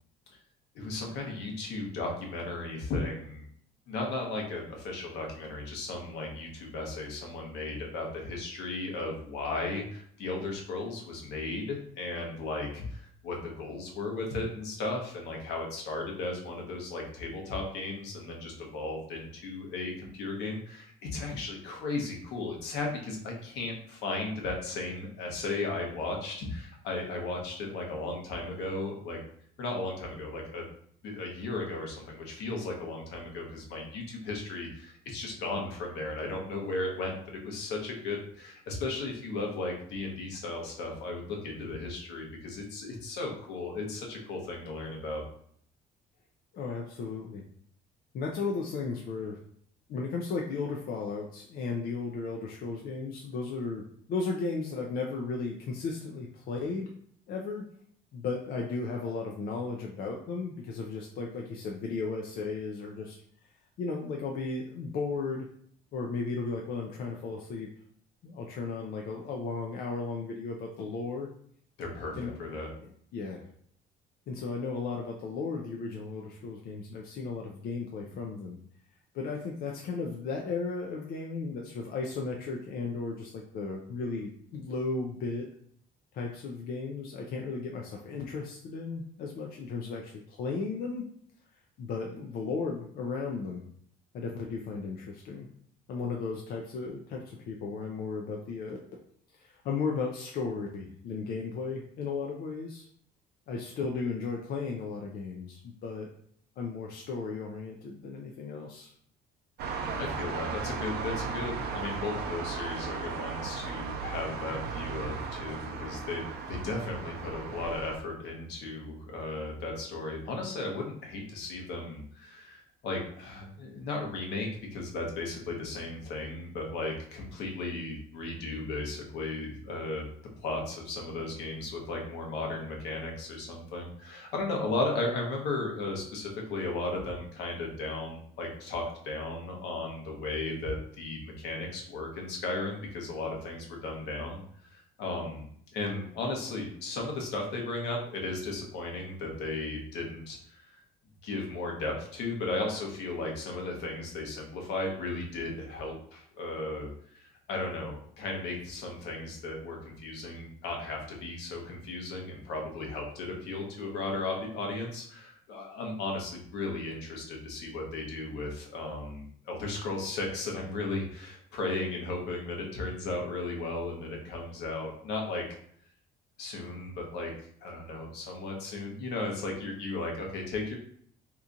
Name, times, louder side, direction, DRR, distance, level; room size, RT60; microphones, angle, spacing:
voice 1, 0.7-3.4 3.9-29.2 29.6-30.6 31.0-45.2 71.8-72.7 110.0-130.1 130.4-145.5 145.7-150.8 151.2-175.4 176.4-180.8, left 2 dB, 80° left, 1 dB, 0.9 m, -35 dB
voice 2, 46.5-47.4 48.1-49.4 49.9-53.8 54.1-56.9 57.3-57.6 58.1-63.5 63.8-65.5 65.9-67.7 68.2-71.3 72.2-72.4 73.1-73.4 74.3-78.6 79.1-85.5 86.1-91.0 91.8-93.6 94.1-95.5 95.9-98.8 99.3-102.9 103.5-106.1 106.6-108.9, left 4 dB, 60° left, 0 dB, 0.5 m, -35 dB
sound 1, 109.6-118.0, right 5 dB, 70° right, 0.5 m, -36 dB
2.9 x 2.4 x 3.8 m, 0.62 s
cardioid pair, 110°, 17 cm